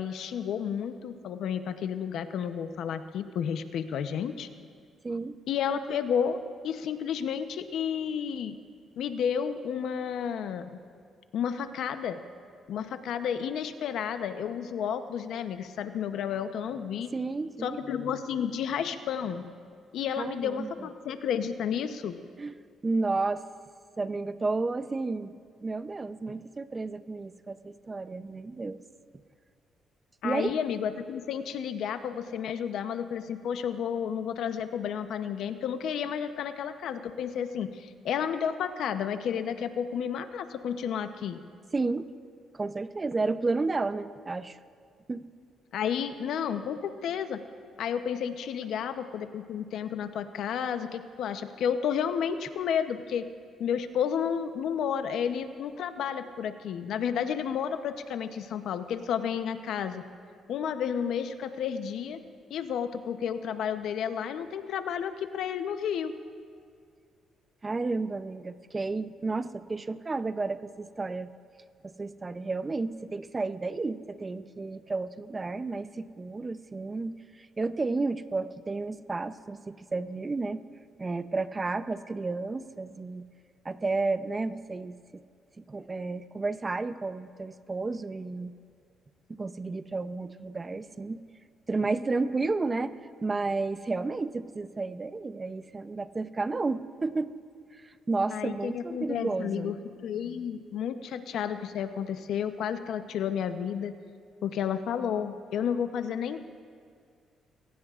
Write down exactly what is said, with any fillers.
me xingou muito, falou pra mim ir pra aquele lugar que eu não vou falar aqui por respeito a gente. Sim. E ela pegou e simplesmente e me deu uma, uma facada. Uma facada inesperada. Eu uso óculos, né, amiga? Você sabe que meu grau é alto, eu não vi. Sim, sim. Só que pegou assim, de raspão. E ela ah, me deu uma facada. Você acredita nisso? Nossa, amiga, eu tô assim... Meu Deus, muito surpresa com isso, com essa história. Meu Deus. Aí, aí, amigo, até pensei em te ligar pra você me ajudar, mas eu falei assim, poxa, eu vou, não vou trazer problema pra ninguém, porque eu não queria mais ficar naquela casa, porque eu pensei assim, ela me deu a facada, vai querer daqui a pouco me matar se eu continuar aqui. Sim, com certeza, era o plano dela, né, acho. Aí, não, com certeza. Aí eu pensei em te ligar pra poder passar um tempo na tua casa, o que que tu acha? Porque eu tô realmente com medo, porque meu esposo não, não mora, ele não trabalha por aqui. Na verdade, ele mora praticamente em São Paulo, porque ele só vem a casa uma vez no mês, fica três dias e volta, porque o trabalho dele é lá e não tem trabalho aqui pra ele no Rio. Caramba, amiga, fiquei, nossa, fiquei chocada agora com essa história, com a sua história, realmente. Você tem que sair daí, você tem que ir pra outro lugar, mais seguro, assim. Eu tenho, tipo, aqui tem um espaço, se você quiser vir, né, é, pra cá com as crianças e até, né, vocês se, se, é, conversarem com o teu esposo e conseguir ir para algum outro lugar, sim, mais tranquilo, né, mas realmente você precisa sair daí, aí você não dá pra você ficar, não. Nossa, aí, muito que perigoso. Amigo, eu fiquei muito chateado que isso aí aconteceu, quase que ela tirou minha vida, porque ela falou, eu não vou fazer nem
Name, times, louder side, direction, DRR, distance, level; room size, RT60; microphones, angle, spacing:
voice 1, 0.0-4.5 5.5-6.4 6.6-8.5 9.0-10.8 11.3-12.2 12.7-17.1 17.6-19.4 19.9-22.2 30.2-41.4 45.7-47.4 47.8-53.3 53.6-60.0 60.5-62.2 62.5-66.1 98.3-99.7 100.0-103.9 104.4-106.4, left 8 dB, 75° left, 9 dB, 0.7 m, -31 dB
voice 2, 5.0-5.4 17.1-17.8 20.2-20.7 22.4-22.5 22.8-23.4 24.0-25.3 25.6-28.8 30.2-30.5 41.7-42.1 42.5-44.6 45.1-45.2 67.6-71.3 71.8-80.6 81.0-83.3 83.6-85.2 85.7-88.5 89.3-91.2 91.7-92.9 93.2-97.3 97.7-99.8, right 3 dB, 25° right, 12 dB, 0.6 m, -32 dB
23.0 x 17.5 x 2.5 m, 2.2 s
cardioid pair, 90°, 0 cm